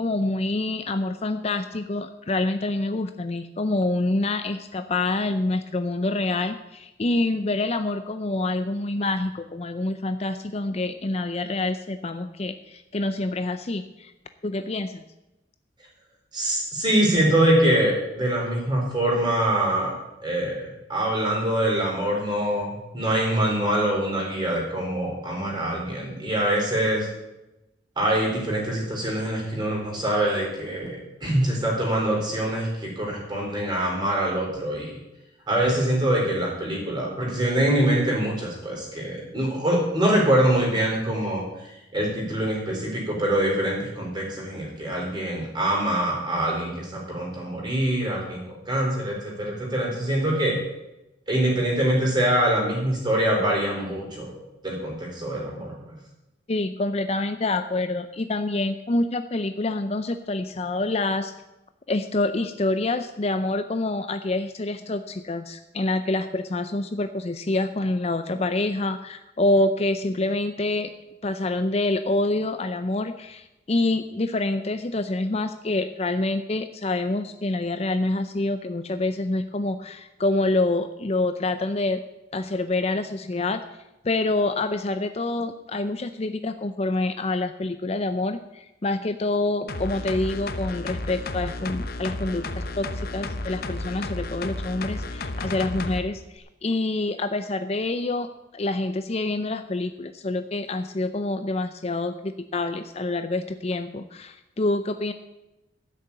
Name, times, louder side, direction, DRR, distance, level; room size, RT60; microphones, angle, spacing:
voice 1, 0.0-14.1 14.4-15.0 56.5-61.3 61.9-70.9 71.2-82.0 82.3-83.6 84.0-98.3 98.5-105.1, left 2 dB, 35° left, 9 dB, 0.5 m, -26 dB
voice 2, 16.3-19.9 20.2-27.1 28.0-35.0 35.5-41.4 41.9-50.6 51.3-54.4 54.6-55.7, right 1 dB, 25° right, -3 dB, 4.3 m, -24 dB
sound 1, 89.7-96.0 96.4-96.5, left 2 dB, 50° left, 0.9 m, -32 dB
12.5 x 6.7 x 8.6 m, 0.96 s
head